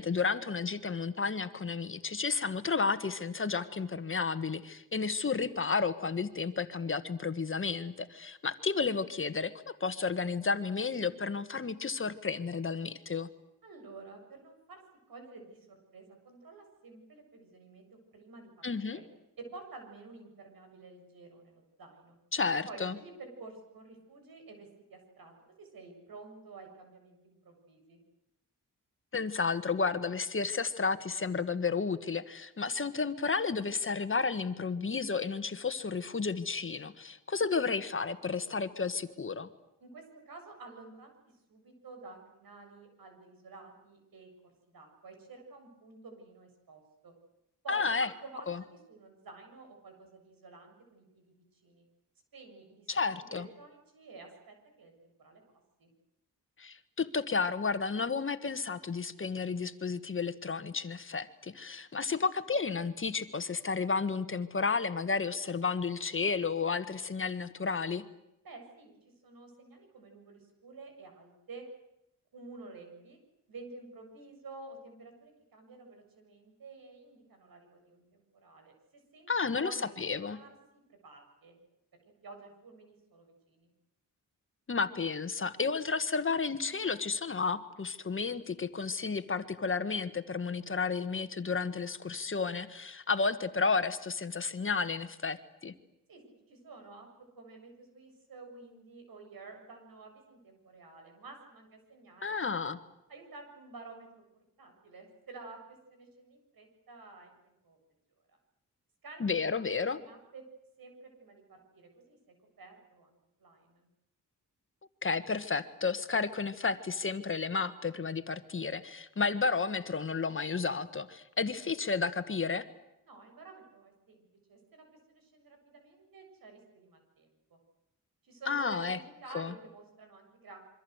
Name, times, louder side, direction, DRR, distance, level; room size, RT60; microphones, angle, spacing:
voice 1, 0.0-9.5 9.8-13.3 18.6-19.0 22.3-22.9 29.1-39.5 47.7-48.1 48.5-48.6 52.9-53.5 56.6-68.0 79.3-80.4 84.7-95.7 102.2-102.8 109.2-110.0 115.0-122.6 128.5-129.0 129.3-129.5, left 4 dB, 35° left, 10 dB, 1.6 m, -32 dB
voice 2, 13.6-14.8 15.1-19.0 19.4-22.2 22.6-28.0 39.8-41.2 41.5-47.1 47.6-51.9 52.3-55.9 68.4-71.6 72.3-73.2 73.5-79.3 79.6-80.0 80.3-81.6 82.2-83.7 96.1-96.2 96.5-102.7 103.1-104.2 104.6-107.8 108.3-108.4 109.0-109.2 109.9-110.4 110.8-113.1 113.4-113.9 123.1-127.6 128.2-130.6, right 3 dB, 85° right, 4 dB, 7.4 m, -51 dB
27.0 x 24.5 x 8.1 m, 0.87 s
wide cardioid pair, 155°, 34 cm